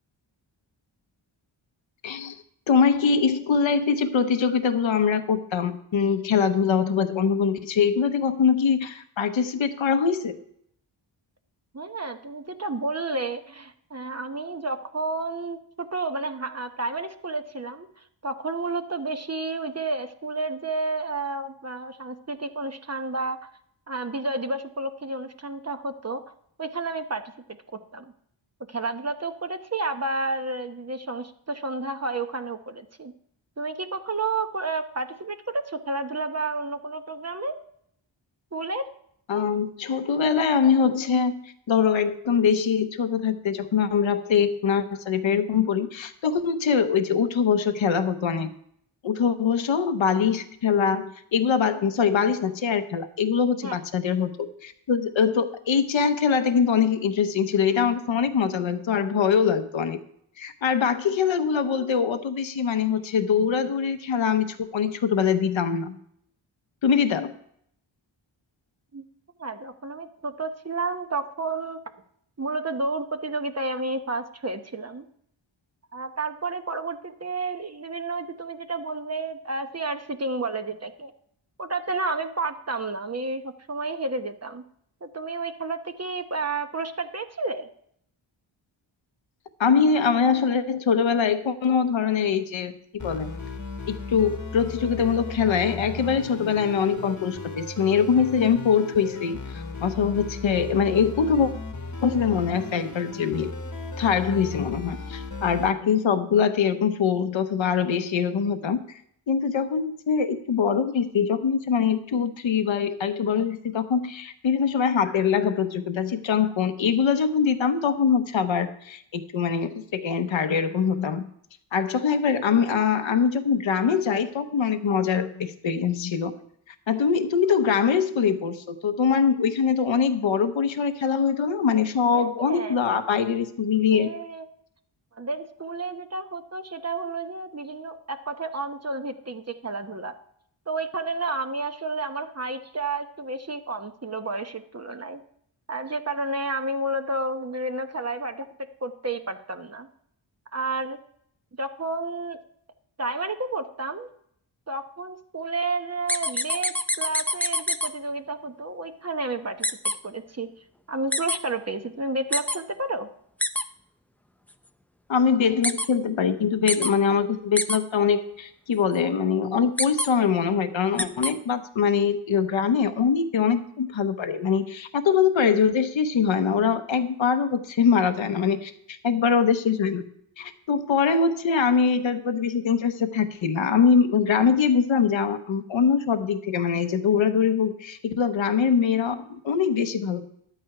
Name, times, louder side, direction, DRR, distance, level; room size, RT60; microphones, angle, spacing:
voice 1, 2.0-10.4 39.3-41.3 41.7-48.5 49.0-60.0 60.4-66.0 66.8-67.3 89.6-93.3 93.9-101.5 102.0-103.5 104.0-109.0 109.3-121.3 121.7-126.4 126.9-134.1 165.1-180.0 180.4-190.2, left 6 dB, 70° left, 9 dB, 0.8 m, -23 dB
voice 2, 11.7-17.9 18.2-23.4 23.9-26.2 26.6-27.2 27.9-28.1 28.7-33.1 33.6-37.5 38.5-38.8 53.6-53.8 68.9-69.0 69.4-71.8 72.4-75.0 75.9-81.1 81.6-84.6 85.0-87.7 132.1-132.8 133.9-134.5 135.2-140.1 140.7-145.2 145.7-148.5 148.8-149.9 150.5-151.0 151.6-152.4 153.0-154.1 154.7-160.5 160.9-163.1, right 3 dB, 30° right, 7 dB, 0.9 m, -31 dB
sound 1, 93.0-105.7, left 3 dB, 35° left, 1.2 m, -36 dB
sound 2, 156.1-157.9 159.6-159.9 161.1-161.4 162.3-162.6 163.4-163.6 165.6-165.9 166.7-166.9 167.6-167.8 169.8-170.1 171.0-171.3, left 1 dB, 5° left, 0.5 m, -24 dB
12.0 x 9.0 x 4.7 m, 0.69 s
wide cardioid pair, 65°, 48 cm